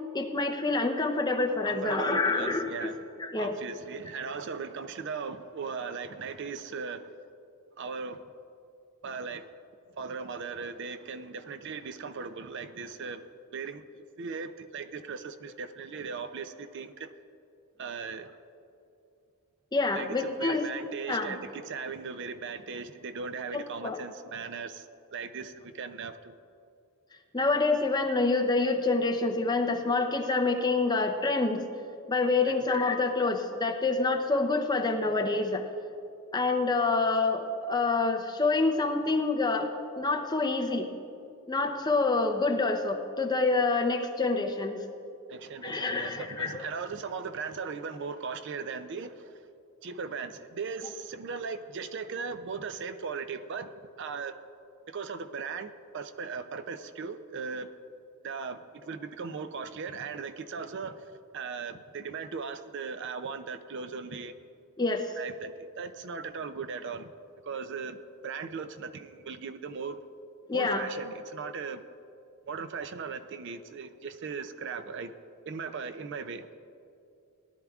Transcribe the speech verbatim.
it might feel uncomfortable for us also. uncomfortable to us. Yeah, Yes. obviously. And also when it comes to the uh, like nineties, uh, our uh, like father or mother, uh, they can definitely discomfortable like this uh, wearing. If we wear th- like this dresses means definitely they obviously think uh, Yeah, like it's a very because bad taste yeah, and the kids having a very bad taste. They don't have any that's common what. sense manners like this. We can have to. Nowadays, even the youth, the youth generations, even the small kids are making uh, trends by wearing some of the clothes. That is not so good for them nowadays. And uh, uh, showing something uh, not so easy, not so good also to the uh, next generations. Next generation, yes, of course. And also some of the brands are even more costlier than the cheaper brands. They're similar, like just like uh, both the same quality, but uh, because of the brand perspe- uh, perspective, uh, the it will be become more costlier, and the kids also uh, they demand to ask the I want that clothes only Yes, like that. That's not at all good at all because uh, brand clothes nothing will give the more more yeah, fashion. It's not a modern fashion or nothing. It's uh, just a scrap. I in my pa- in my way.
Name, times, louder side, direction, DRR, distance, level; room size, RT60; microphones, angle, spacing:
voice 1, 0.1-2.9 3.2-3.5 19.7-20.7 21.1-21.3 23.5-24.0 27.3-31.6 32.1-35.7 36.3-39.7 40.0-40.9 41.5-44.8 45.6-46.6 64.8-65.1 70.5-70.9, left 3 dB, 20° left, 4 dB, 0.7 m, -27 dB
voice 2, 1.6-3.0 3.4-7.2 7.8-8.2 9.0-9.5 10.0-17.1 17.8-18.3 19.9-26.3 32.4-32.6 45.3-49.5 49.8-53.7 54.0-54.4 54.9-57.7 58.2-64.3 65.2-67.1 67.4-70.0 70.5-71.8 72.5-75.1 75.4-76.5, right 5 dB, 55° right, 11 dB, 0.5 m, -38 dB
18.0 x 11.5 x 2.4 m, 2.6 s
head